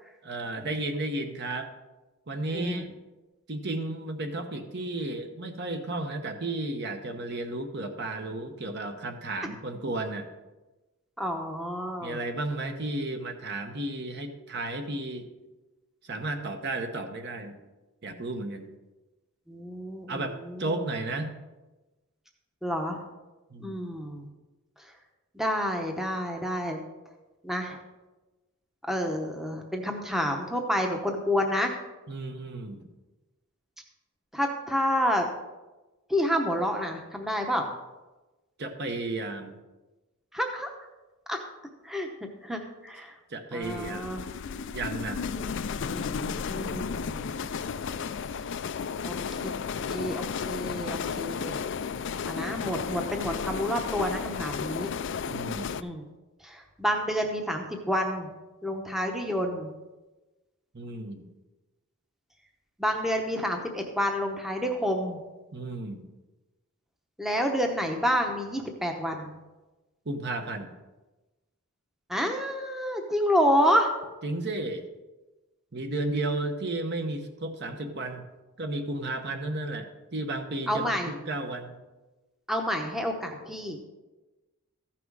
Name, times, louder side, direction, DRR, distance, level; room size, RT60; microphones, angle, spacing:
voice 1, 0.2-1.7 2.3-2.9 3.5-10.3 12.0-15.3 16.0-17.6 18.0-18.7 20.1-21.3 23.5-23.7 32.1-32.9 38.6-39.6 43.3-44.1 44.7-45.2 55.3-55.8 60.7-61.2 65.5-66.0 70.0-70.7 74.2-74.9 75.7-78.2 78.6-81.8, right 2 dB, 50° right, 6 dB, 0.9 m, -33 dB
voice 2, 11.2-12.2 19.5-20.7 22.6-23.0 23.6-24.3 25.3-26.8 27.4-27.8 28.9-31.7 34.3-35.2 36.1-37.7 40.3-40.7 41.3-41.4 41.8-42.1 42.4-43.1 43.5-44.2 45.3-45.5 45.8-47.3 49.0-49.5 49.9-51.6 52.3-54.9 55.8-56.0 56.4-58.3 58.6-59.7 62.8-65.2 67.2-69.4 72.1-73.9 80.7-81.1 82.5-83.8, equal, ahead, 3 dB, 0.8 m, -29 dB
sound 1, 43.6-55.8, left 6 dB, 55° left, 0.4 m, -33 dB
14.0 x 6.0 x 4.7 m, 1.1 s
head